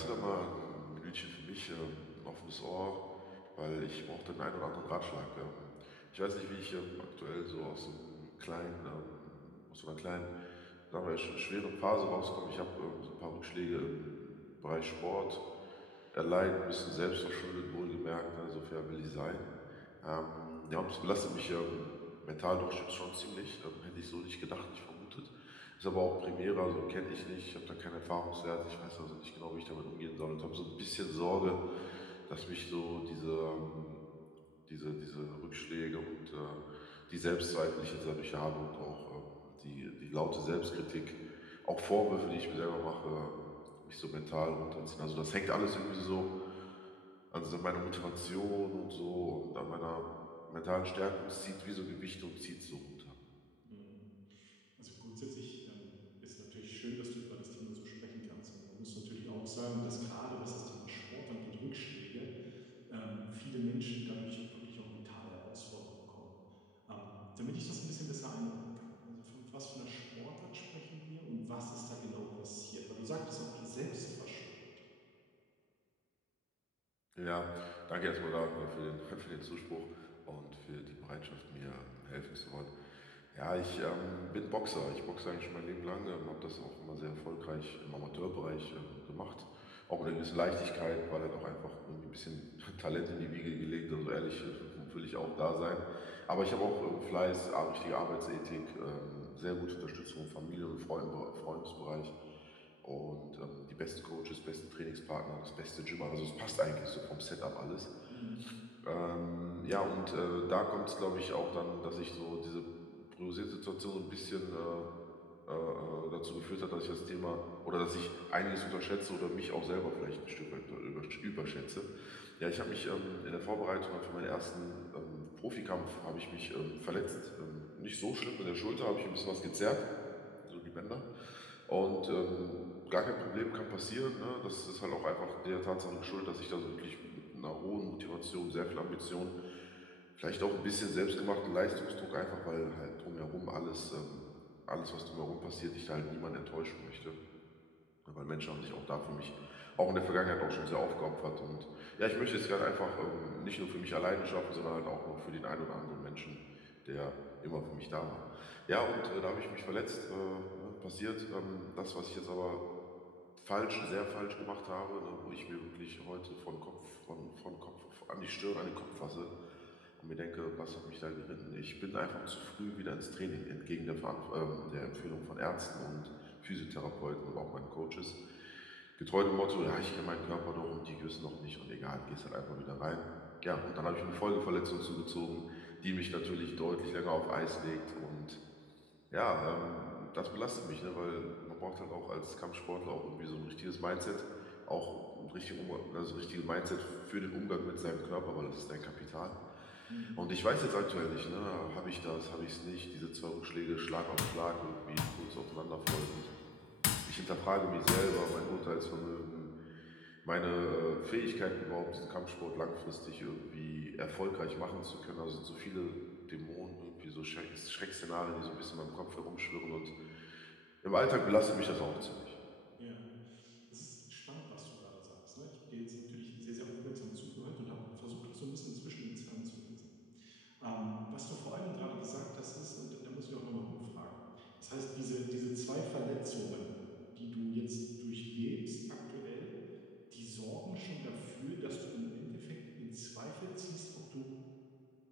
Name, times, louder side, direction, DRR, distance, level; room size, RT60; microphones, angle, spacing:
voice 1, 0.0-19.4 19.7-22.0 22.2-34.1 34.7-43.5 43.8-46.9 47.3-50.1 50.5-53.1 77.2-108.5 108.8-112.6 113.2-114.9 115.5-117.4 117.7-129.8 130.4-132.6 132.9-144.2 144.7-147.1 148.1-157.1 157.4-162.6 163.4-183.0 183.4-188.4 189.1-206.2 207.1-216.0 216.3-220.6 220.8-222.4, equal, 5° left, 2 dB, 0.7 m, -40 dB
voice 2, 53.6-55.9 56.2-66.3 66.9-74.7 108.1-108.4 199.9-200.2 222.8-236.8 237.1-239.6 240.1-244.5, right 1 dB, 65° right, -3 dB, 1.4 m, -45 dB
Tools, 203.9-204.5 205.0-205.3 205.9-206.3 206.8-207.4 207.9-208.4, left 9 dB, 65° left, 0.3 m, -37 dB
13.0 x 11.0 x 2.5 m, 2.8 s
head